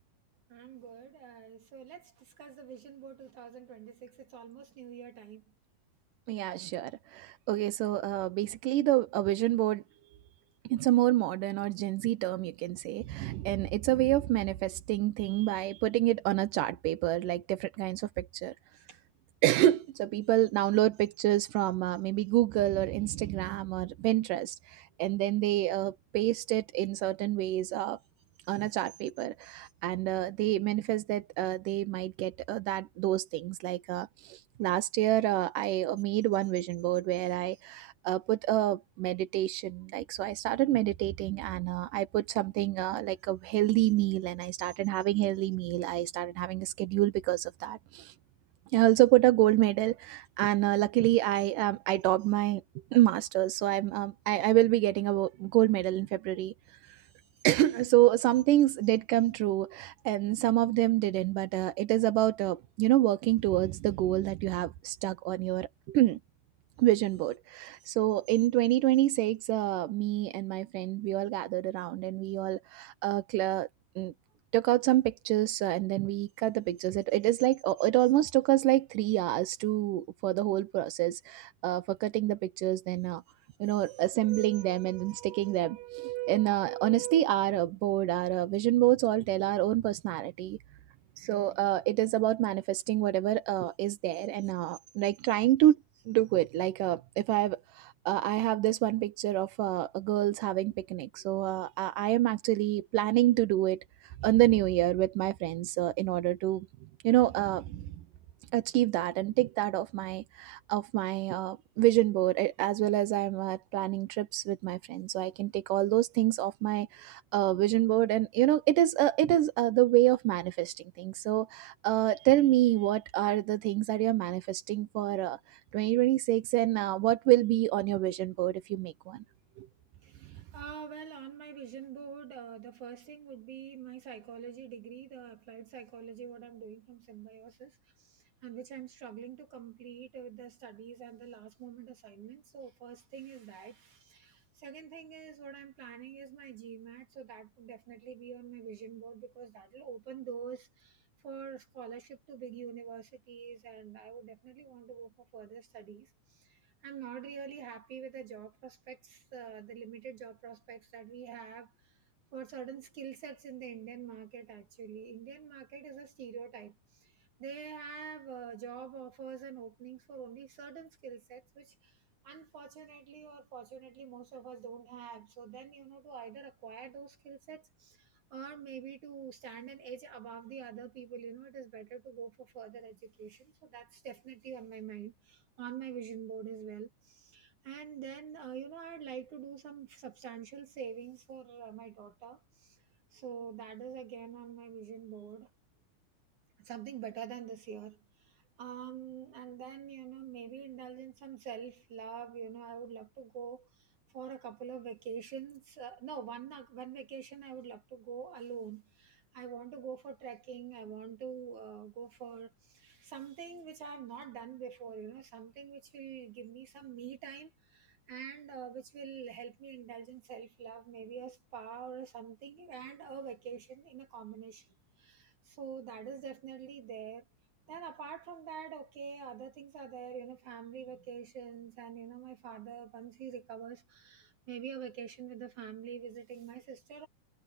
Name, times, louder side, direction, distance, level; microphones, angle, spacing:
voice 1, 0.5-5.4 18.7-19.0 28.4-28.6 29.5-29.6 37.2-37.6 57.1-57.2 67.8-67.9 83.7-84.0 94.2-94.5 116.9-117.0 130.0-161.7 162.3-166.7 167.0-167.1 167.4-172.0 172.2-192.8 193.1-195.5 196.6-203.7 204.1-227.3 227.7-237.1, right 8 dB, 65° right, 4.4 m, -46 dB
voice 2, 6.3-9.8 10.7-18.5 19.4-28.0 28.5-48.1 48.7-52.6 52.9-57.0 57.4-66.2 66.8-73.7 74.0-74.1 74.5-83.2 83.6-90.6 91.2-95.8 96.1-103.8 104.2-106.7 107.0-107.9 108.5-129.2 129.6-129.7, right 16 dB, 90° right, 2.5 m, -27 dB
omnidirectional pair, 3.7 m